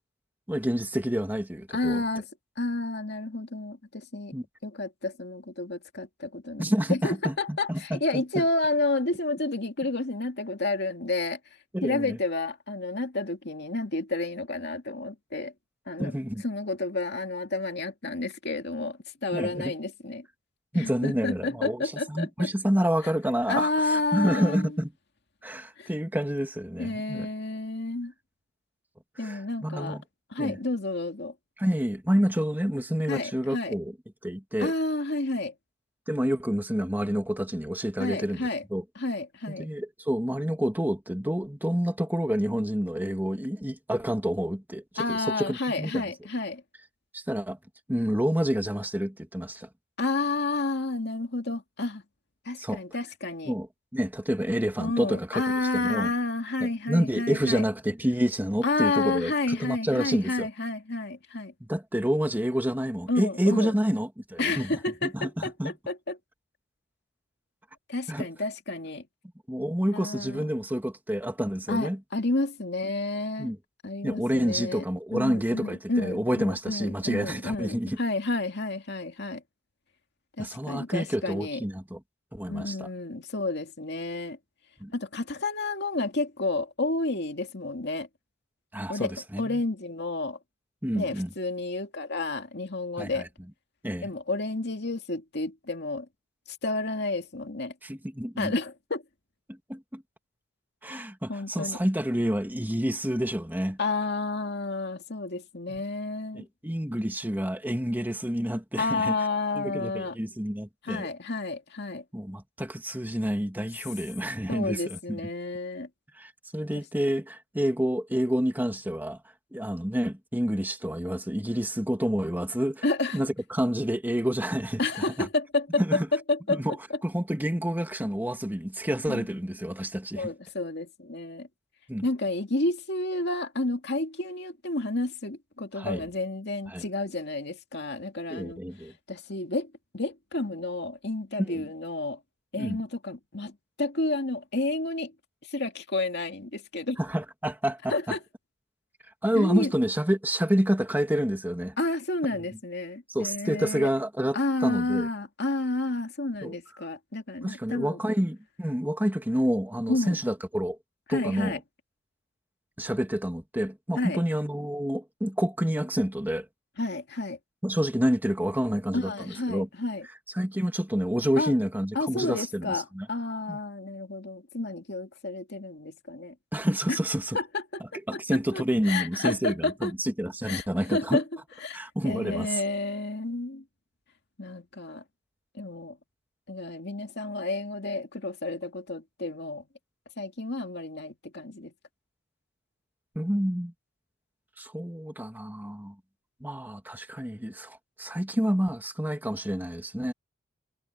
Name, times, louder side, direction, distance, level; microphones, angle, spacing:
voice 1, 0.5-2.0 4.3-4.4 6.6-8.4 11.7-12.2 16.0-16.4 19.3-19.7 20.7-21.8 22.1-24.9 25.4-27.3 29.2-30.0 30.4-30.6 31.6-33.9 34.2-34.7 36.1-38.8 39.5-46.0 47.1-47.6 47.9-49.7 52.6-52.8 53.4-53.7 53.9-55.4 55.7-56.1 56.6-60.5 61.6-65.7 68.1-68.3 69.5-72.0 73.4-73.6 74.0-78.0 80.4-82.0 82.3-82.9 84.8-84.9 88.7-89.6 90.8-91.3 93.0-93.3 93.8-94.1 97.8-98.5 99.5-100.0 100.8-103.8 105.7-105.8 106.3-109.2 109.5-111.1 112.1-115.2 116.2-119.2 119.5-122.8 123.1-125.3 125.8-126.1 126.5-126.8 127.0-130.3 131.9-132.0 135.8-136.1 136.7-136.8 138.3-138.9 141.4-141.6 142.6-142.8 147.0-148.1 149.2-151.8 153.1-154.4 154.6-155.1 156.4-156.5 157.4-160.8 161.1-161.6 162.8-166.5 167.6-169.7 170.3-173.1 173.5-173.6 176.5-177.4 178.1-181.2 181.7-182.6 193.1-193.7 194.6-195.9 196.4-200.1, equal, 10° right, 2.5 m, -28 dB
voice 2, 1.7-2.3 2.6-4.3 4.6-11.4 11.8-15.5 15.9-16.1 16.4-20.3 20.7-22.5 23.5-24.7 25.8-25.9 26.8-28.1 29.2-30.0 30.3-31.3 33.1-33.7 34.6-35.5 38.0-38.6 39.0-39.7 45.0-46.6 50.0-52.0 52.5-53.5 54.8-57.6 58.6-61.5 63.1-63.7 64.4-66.2 67.9-69.0 69.9-70.4 71.7-73.5 73.8-74.8 75.1-79.4 80.4-81.6 82.5-84.4 84.9-88.1 88.9-90.4 90.9-93.3 94.0-96.1 96.6-97.7 98.4-99.0 100.9-101.0 101.3-101.8 103.8-106.4 108.8-110.2 110.8-112.0 114.5-115.9 122.8-123.2 124.8-126.6 129.1-129.3 130.2-131.5 132.0-138.6 139.1-139.7 139.9-142.2 142.5-145.1 145.5-147.0 147.9-148.2 149.3-149.7 151.8-153.9 154.3-158.0 159.9-160.2 161.1-161.6 164.0-164.2 166.8-167.4 168.9-170.1 171.4-171.5 171.9-176.3 176.9-177.0 177.3-177.8 178.1-178.2 178.5-179.9 180.5-180.6 180.9-181.2 181.6-183.6 184.4-185.0 185.5-186.0 186.5-189.6 190.2-191.7, left 2 dB, 55° left, 2.3 m, -30 dB
head